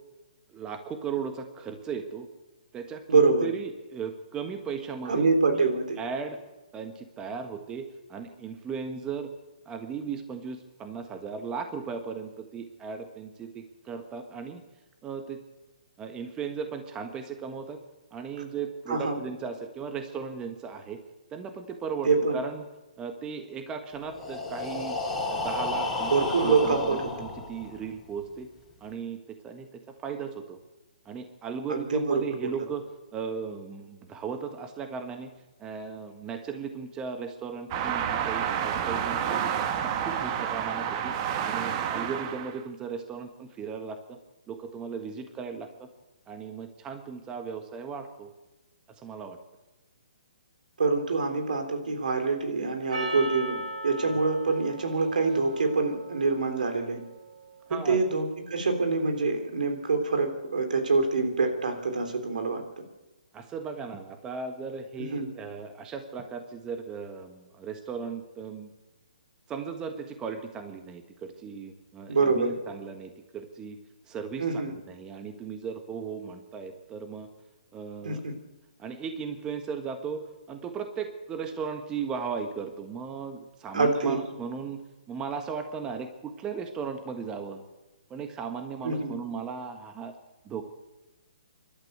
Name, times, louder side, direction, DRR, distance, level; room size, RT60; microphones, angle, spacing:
voice 1, 0.5-2.3 2.7-5.3 5.5-6.4 6.7-9.3 9.6-14.6 15.0-15.4 16.0-17.8 18.1-21.0 21.3-22.7 23.0-25.0 25.3-26.1 26.4-28.5 28.8-30.6 31.0-35.3 35.6-39.4 39.8-41.1 41.4-44.2 44.5-45.9 46.3-48.3 48.9-49.4 57.7-58.0 63.3-68.7 69.5-73.8 74.0-77.3 77.7-78.2 78.8-80.2 80.5-84.8 85.1-87.6 88.1-90.1 90.4-90.6, right 6 dB, 15° right, 6 dB, 1.4 m, -36 dB
voice 2, 3.1-3.5 5.1-6.0 18.9-19.2 22.0-22.4 26.1-27.1 31.7-32.5 50.8-57.0 57.9-62.6 65.0-65.3 72.1-72.6 74.4-74.7 78.1-78.3 83.7-84.2 88.8-89.1, right 4 dB, 70° right, 6 dB, 3.6 m, -25 dB
Breathing, 24.0-27.9, left 2 dB, 5° left, 6.3 m, -32 dB
sound 1, 37.7-42.6, right 8 dB, 35° right, 1.5 m, -29 dB
Percussion, 52.9-57.5, right 1 dB, 55° right, 3.4 m, -39 dB
26.5 x 12.5 x 8.1 m, 1.1 s
hypercardioid pair, 140°, 4 cm